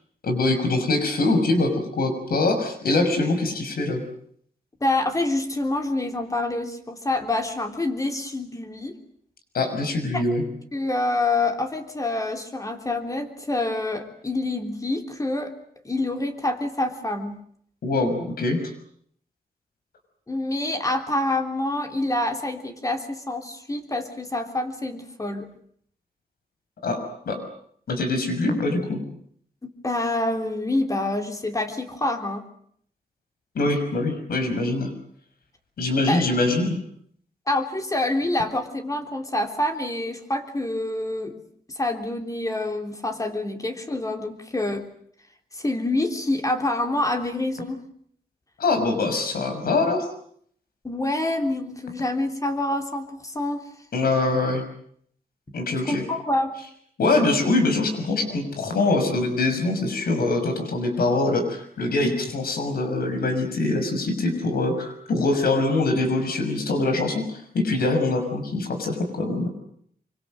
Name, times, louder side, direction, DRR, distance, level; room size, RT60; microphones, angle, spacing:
voice 1, 0.2-4.0 9.5-10.4 17.8-18.6 26.8-27.0 27.3-27.4 27.9-29.0 33.5-34.9 35.8-36.8 48.6-50.1 53.9-54.6 55.5-56.0 57.0-69.5, left 2 dB, 80° left, 6 dB, 6.3 m, -23 dB
voice 2, 4.8-9.0 10.1-10.2 10.7-15.6 15.8-17.4 20.3-25.5 29.6-32.4 36.1-36.2 37.5-41.3 41.8-44.8 45.5-47.8 50.8-53.6 55.9-56.5, left 2 dB, 20° left, 5 dB, 3.4 m, -26 dB
25.0 x 24.5 x 7.8 m, 0.66 s
wide cardioid pair, 115°, 15 cm